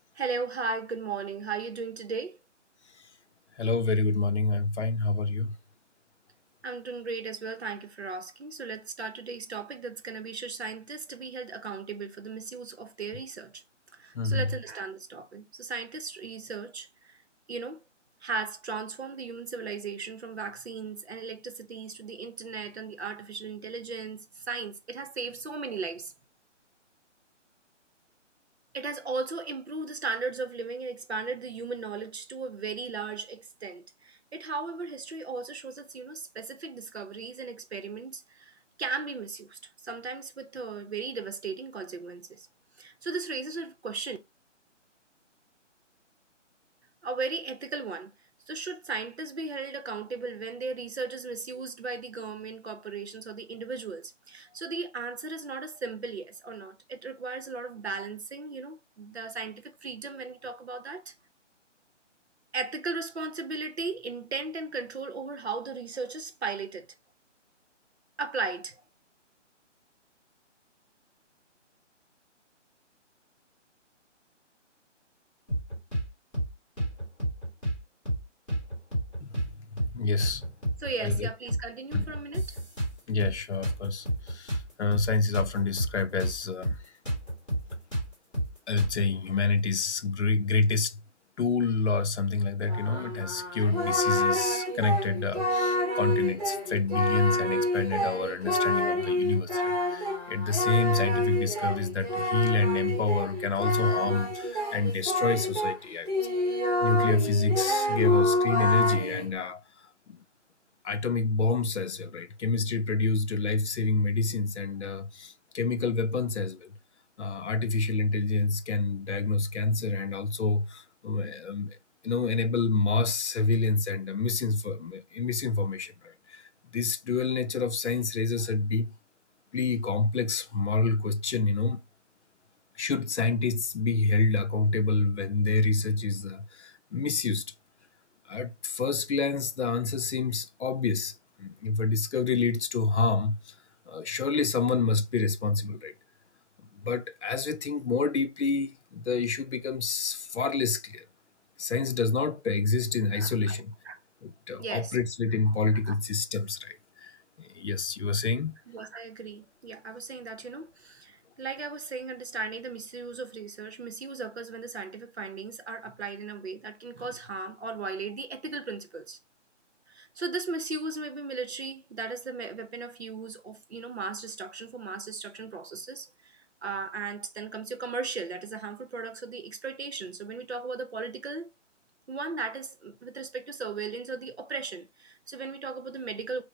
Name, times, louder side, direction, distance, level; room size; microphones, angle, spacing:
voice 1, 0.2-2.4 6.6-13.6 13.9-17.2 17.5-17.8 18.2-26.1 28.7-42.5 42.8-44.2 47.0-48.1 48.5-61.1 62.5-66.9 68.2-68.8 80.8-82.6 153.1-153.5 153.8-154.0 154.6-155.0 155.5-155.6 155.8-155.9 158.7-169.2 169.9-181.5 182.1-186.4, right 4 dB, 60° right, 0.8 m, -36 dB
voice 2, 3.6-5.5 14.1-14.5 79.2-79.5 79.9-80.5 81.0-81.3 81.9-82.0 83.1-86.8 88.7-91.0 91.4-106.1 106.8-109.6 110.1-110.2 110.8-116.7 117.2-121.8 122.0-126.4 126.7-128.9 129.5-131.8 132.8-137.4 138.3-141.1 141.4-143.5 143.9-145.9 146.8-151.0 151.6-153.7 154.2-156.8 157.0-157.1 157.4-158.6, left 4 dB, 65° left, 0.6 m, -28 dB
sound 1, 75.5-76.1 76.3-76.5 76.8-77.8 78.1-78.2 78.5-79.5 79.8-79.9 80.2-81.2 81.5-81.6 81.9-83.4 83.6-86.4 86.6-86.8 87.1-89.1, right 1 dB, 10° left, 2.5 m, -30 dB
Singing, 92.7-105.8 106.1-109.3, left 1 dB, 30° right, 1.1 m, -28 dB
4.6 x 2.2 x 4.1 m
hypercardioid pair, 180°, 37 cm